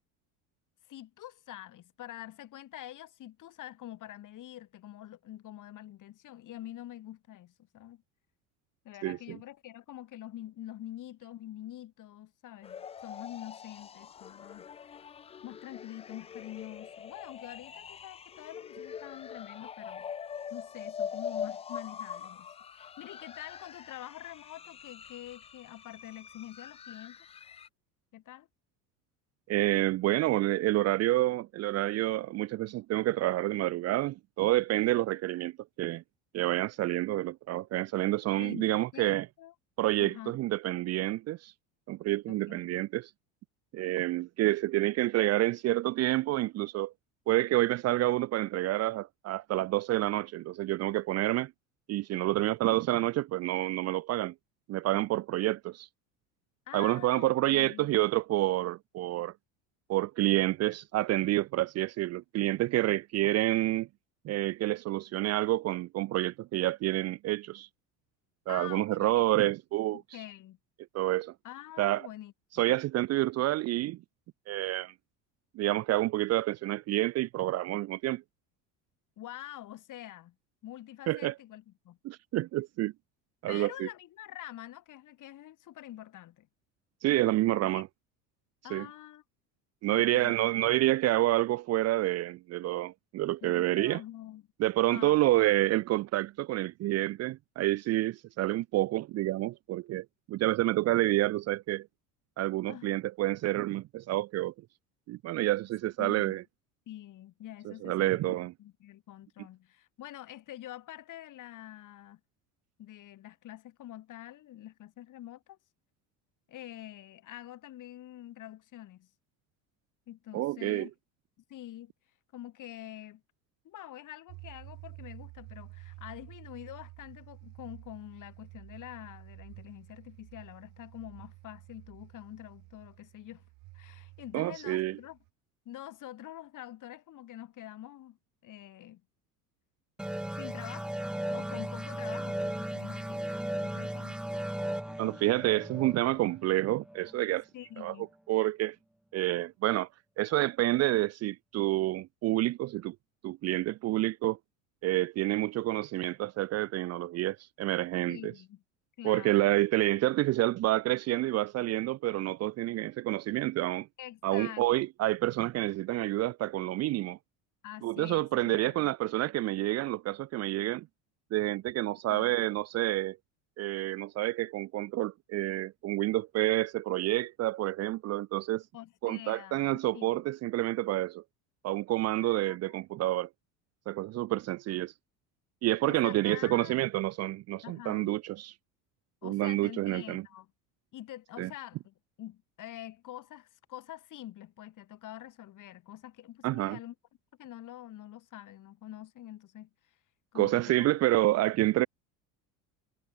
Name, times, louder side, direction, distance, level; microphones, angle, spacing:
voice 1, 0.9-8.0 8.8-15.1 15.4-20.1 20.5-22.5 22.7-27.2 28.1-28.5 38.4-39.5 40.0-40.4 42.3-42.6 56.7-57.9 68.5-69.3 69.9-70.6 71.4-72.3 72.6-72.8 79.2-80.3 80.6-82.0 83.5-86.5 87.5-87.8 88.6-89.2 89.9-90.3 93.4-94.4 94.9-95.2 102.7-103.0 106.0-106.4 106.9-112.2 112.8-115.6 116.5-119.1 120.1-120.9 121.5-121.9 122.3-123.2 123.6-133.4 133.7-135.2 135.7-138.2 138.4-139.0 140.4-140.9 141.3-144.2 144.5-145.2 147.5-148.1 158.1-158.6 159.0-159.5 164.0-164.6 167.6-168.9 172.1-172.3 178.7-180.2 182.2-182.6 185.8-186.8 187.6-188.1 189.2-190.5 190.9-196.9 197.4-199.7 200.3-200.9, left 13 dB, 50° left, 6.0 m, -46 dB
voice 2, 9.0-9.4 29.5-35.5 35.8-36.0 36.3-39.3 39.8-41.5 41.9-43.1 43.7-46.9 47.3-51.5 51.9-54.3 54.7-55.9 56.7-59.3 59.9-63.9 64.2-67.7 68.5-70.0 70.9-71.3 71.8-72.0 72.6-74.0 74.5-74.9 75.6-78.2 81.1-81.3 82.0-82.9 83.4-83.9 87.0-87.9 88.7-88.9 89.8-94.0 94.6-101.9 102.4-104.5 105.1-106.4 107.6-108.5 120.3-120.9 134.3-135.0 145.0-147.4 147.8-147.9 148.3-148.8 149.1-149.9 150.2-153.0 153.2-154.4 154.8-158.3 159.0-163.9 164.2-167.2 167.8-170.9 171.3-173.2 173.6-178.6 179.0-181.2 181.6-183.3 183.9-184.9 185.6-188.5 189.2-190.2 191.4-191.5 196.4-196.8 200.4-201.9, right 16 dB, 40° right, 0.5 m, -28 dB
Dmaj-whale pad, 12.6-27.7, left 8 dB, 15° left, 0.3 m, -43 dB
sound 1, 124.3-135.3, right 24 dB, 70° right, 5.5 m, -51 dB
sound 2, 140.0-147.3, right 1 dB, ahead, 1.0 m, -36 dB
supercardioid pair, 115°, 39 cm